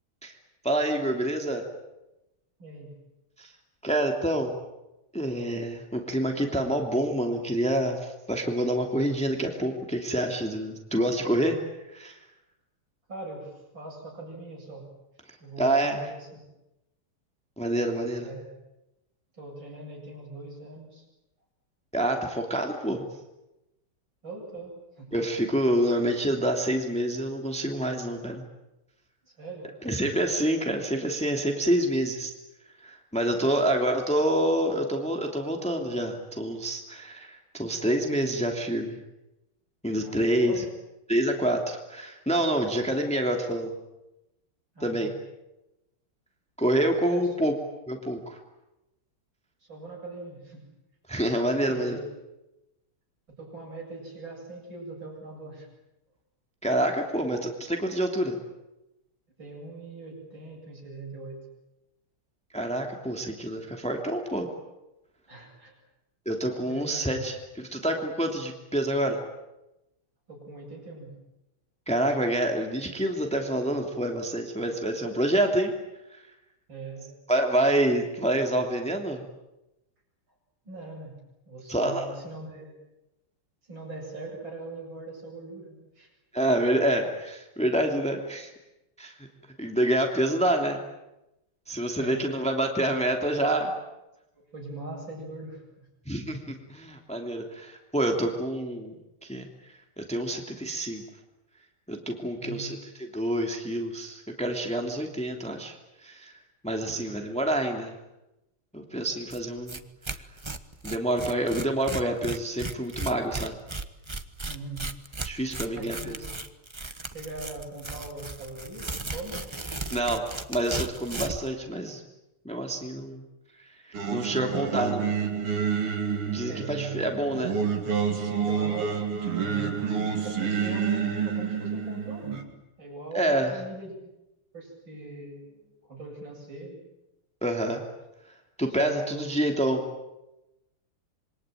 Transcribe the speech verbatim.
Fala aí, Igor, beleza? E aí? Cara, então, é, o clima aqui tá mó bom, mano. Eu queria. Acho que eu vou dar uma corridinha daqui a pouco. O que que você acha? Tu gosta de correr? Cara, eu faço academia só. Vou Ah, correr é? assim. Maneiro, maneiro. É, tô treinando aí tem uns dois anos. Ah, tá focado, pô. Mas tô, tô. Eu fico. Normalmente dá seis meses e eu não consigo mais, não, cara. Sério? É sempre assim, cara. Sempre assim, é sempre seis meses. Mas eu tô. Agora eu tô. Eu tô, vol- eu tô voltando já. Tô uns, tô uns três meses já firme. Indo três, Voltou? três a quatro. Não, não, de academia agora eu tô falando. Ah, Também. tá. Correr eu É, eu corro só, pouco, eu pouco. só vou na academia. É maneiro, maneiro. Aí eu tô com a meta aí de chegar a cem quilos até o final do ano. Caraca, pô, mas tu, tu tem quanto de altura? Eu tenho um e oitenta, um e sessenta e oito. Caraca, pô, cem quilos vai ficar fortão, pô. Eu tô com É, uns mas sete. Tu tá com quanto de peso agora? tô com oitenta e um. Caraca, vai ganhar vinte quilos até o final do ano, pô, é bastante. Vai, vai ser um projeto, hein? É, Vai, vai, vai usar o veneno? não, né? Vou Só só, se na... não der, se não der certo, o cara engorda só gordura, né? Ah, ver- é, verdade, né? Ainda ganhar peso dá, né? Se você vê que não vai bater a meta, já. Se for de massa, é de gordura. Maneiro. Pô, eu tô com. Que? Eu tenho uns setenta e cinco. Eu tô com o quê? Uns Uhum. setenta e dois quilos. Eu quero chegar nos oitenta, eu acho. Mas assim, vai demorar ainda. Eu penso em fazer um. Demoro pra... Eu demoro pra ganhar peso. Eu sempre fui muito magro, sabe? Uhum. Difícil pra mim Mas ganhar você peso. chega a contar as calorias que come? Não, mas eu só como bastante, mas mesmo assim não, não chego a contar, não. Dizem que faz diferença. É bom, né? Então, fica difícil, fica difícil no controle. É igual É. planilha de, de controle financeiro. Aham. Tu pesa todo dia, então.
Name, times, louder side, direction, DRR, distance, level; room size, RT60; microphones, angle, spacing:
voice 1, 0.6-1.6 3.4-3.5 3.8-4.6 5.1-11.6 11.8-12.2 15.6-16.1 17.6-18.3 21.9-23.0 25.1-28.4 29.8-32.3 32.8-39.0 39.8-40.6 41.1-43.7 44.8-45.1 46.6-47.5 47.9-48.4 51.1-52.0 56.6-58.4 62.5-64.5 66.2-69.2 71.9-75.7 76.1-76.2 77.3-79.2 81.7-82.1 86.3-88.5 89.0-89.1 89.6-90.8 91.7-93.7 96.1-101.0 101.9-106.3 106.6-107.9 108.7-109.8 110.1-110.2 110.8-113.6 115.2-116.2 119.9-120.2 120.5-122.0 122.4-123.2 123.6-125.1 126.3-127.6 133.1-133.6 137.4-137.8 138.6-139.8, right 1 dB, 5° left, 3 dB, 2.8 m, -27 dB
voice 2, 2.6-3.0 13.1-14.9 15.4-16.4 18.2-18.6 19.4-21.1 24.2-25.2 29.3-29.9 40.0-40.7 44.8-45.1 47.1-47.3 49.6-50.6 51.7-52.1 53.4-55.7 59.4-61.4 65.3-65.7 66.7-67.1 70.3-71.2 76.7-77.1 80.7-82.8 83.7-86.1 92.0-92.2 94.4-95.9 102.4-102.7 106.8-107.1 114.4-114.9 115.8-116.4 117.0-119.5 124.3-124.6 126.5-127.1 128.5-129.8 130.2-132.4 132.8-134.0 134.5-136.8 138.8-139.4, right 2 dB, 60° right, 0 dB, 9.0 m, -41 dB
Tearing, 109.3-109.4 109.7-109.8 110.0-121.5, right 3 dB, 20° right, 0.8 m, -36 dB
Singing, 123.9-132.4, right 7 dB, 85° right, 3.6 m, -28 dB
27.0 x 23.5 x 9.3 m, 0.94 s
omnidirectional pair, 2.4 m